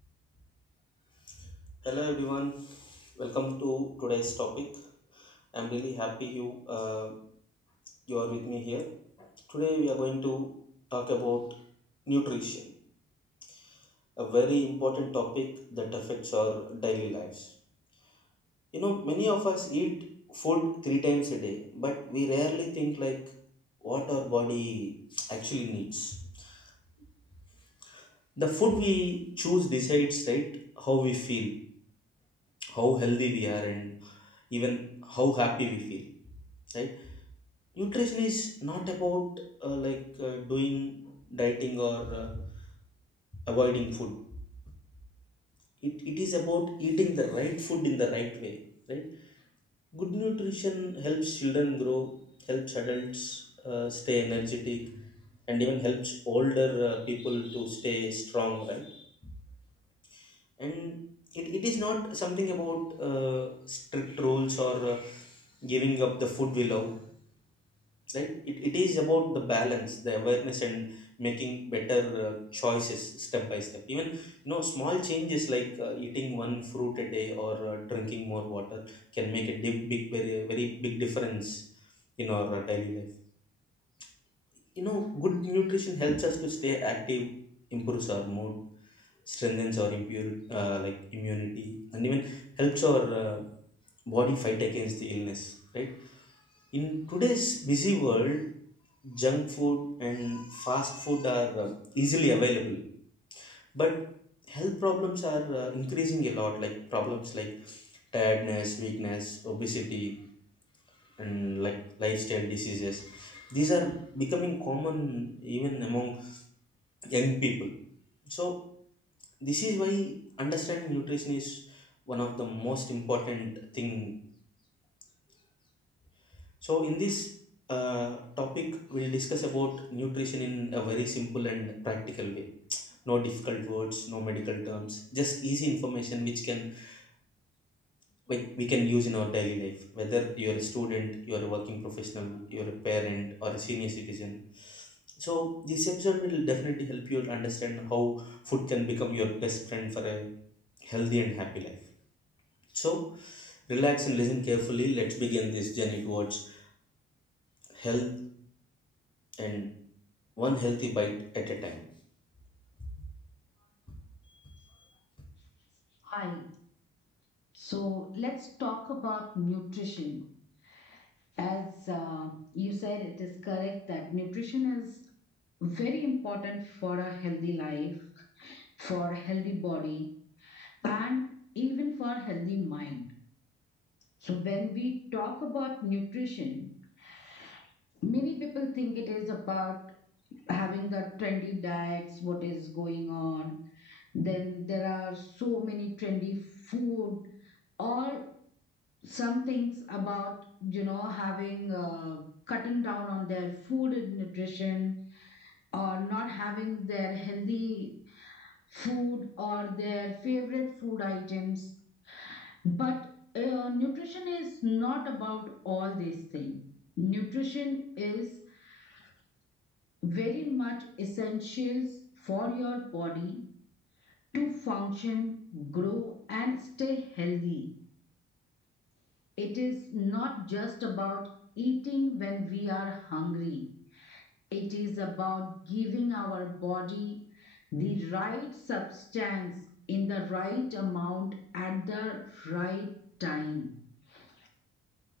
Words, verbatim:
Hello everyone, welcome to today's topic. I'm really happy you uh, you are with me here. Today we are going to talk about nutrition, a very important topic that affects our daily lives. You know, many of us eat food three times a day, but we rarely think like what our body actually needs. The food we choose decides right how we feel, how healthy we are, and even how happy we feel. Right? Nutrition is not about uh, like uh, doing dieting or uh, avoiding food. It, it is about eating the right food in the right way. Right? Good nutrition helps children grow, helps adults uh, stay energetic, and even helps older uh, people to stay strong. Right? And it, it is not something about uh, strict rules or uh, giving up the food we love, right? It, it is about the balance, the awareness, and making better uh, choices step by step. Even you know small changes like uh, eating one fruit a day or uh, drinking more water can make a big, big very very big difference in our uh, daily life. You know, good nutrition helps us to stay active, improves our mood, strengthens our impure, uh, like immunity, and even helps our uh, body fight against the illness. Right? In today's busy world, junk food and fast food are uh, easily available, but health problems are uh, increasing a lot. Like problems like tiredness, weakness, obesity, and like lifestyle diseases. These are becoming common even among young people. So this is why understanding nutrition is one of the most important thing. So in this uh, topic, we'll discuss about nutrition in a very simple and practical way. No difficult words, no medical terms, just easy information which can like we can use in our daily life. Whether you're a student, you're a working professional, you're a parent, or a senior citizen. So this episode will definitely help you to understand how food can become your best friend for a healthy and happy life. So relax and listen carefully. Let's begin this journey towards health and one healthy bite at a time. Hi. So let's talk about nutrition. As uh, you said, it is correct that nutrition is very important for a healthy life, for a healthy body, and even for a healthy mind. So when we talk about nutrition, many people think it is about having the trendy diets, what is going on. Then there are so many trendy food, or some things about you know having uh, cutting down on their food and nutrition, or not having their healthy food or their favorite food items. But uh, nutrition is not about all these things. Nutrition is very much essentials for your body to function, grow, and stay healthy. It is not just about eating when we are hungry. It is about giving our body the right substance in the right amount at the right time.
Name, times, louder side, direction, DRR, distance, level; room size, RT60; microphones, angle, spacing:
voice 1, 1.8-4.7 5.1-7.2 8.1-8.9 9.2-10.5 10.9-11.5 12.1-12.7 13.5-13.8 14.2-17.5 18.7-20.0 20.3-23.2 23.8-26.7 27.8-28.1 28.4-30.5 30.8-31.5 32.6-36.0 36.7-37.1 37.8-42.3 43.5-44.2 45.8-49.1 49.9-52.1 52.5-54.8 55.5-59.1 60.1-60.3 60.6-61.0 61.3-65.4 65.6-66.9 68.1-81.6 82.2-83.1 84.8-87.3 87.7-88.6 89.3-93.4 94.1-96.3 96.7-98.4 99.0-102.8 103.3-104.0 104.5-107.9 108.1-110.1 111.2-116.4 117.0-117.7 118.3-118.6 119.4-124.1 126.6-127.3 127.7-137.0 138.3-144.9 145.2-150.3 150.8-151.7 152.7-156.6 157.7-158.2 159.4-159.7 160.4-161.8, left 2 dB, 25° left, 2 dB, 1.0 m, -31 dB
voice 2, 166.0-166.5 167.5-170.2 170.6-171.1 171.4-175.0 175.6-180.1 180.4-183.1 184.2-186.7 187.0-187.7 188.0-189.8 190.5-198.3 199.0-202.2 202.5-211.7 212.1-216.6 217.0-219.1 220.0-223.4 224.3-227.7 229.4-231.3 231.6-234.2 234.5-243.8 244.1-244.5, left 4 dB, 60° left, 2 dB, 0.7 m, -34 dB
3.8 x 3.6 x 3.6 m, 0.63 s
cardioid pair, 90°, 20 cm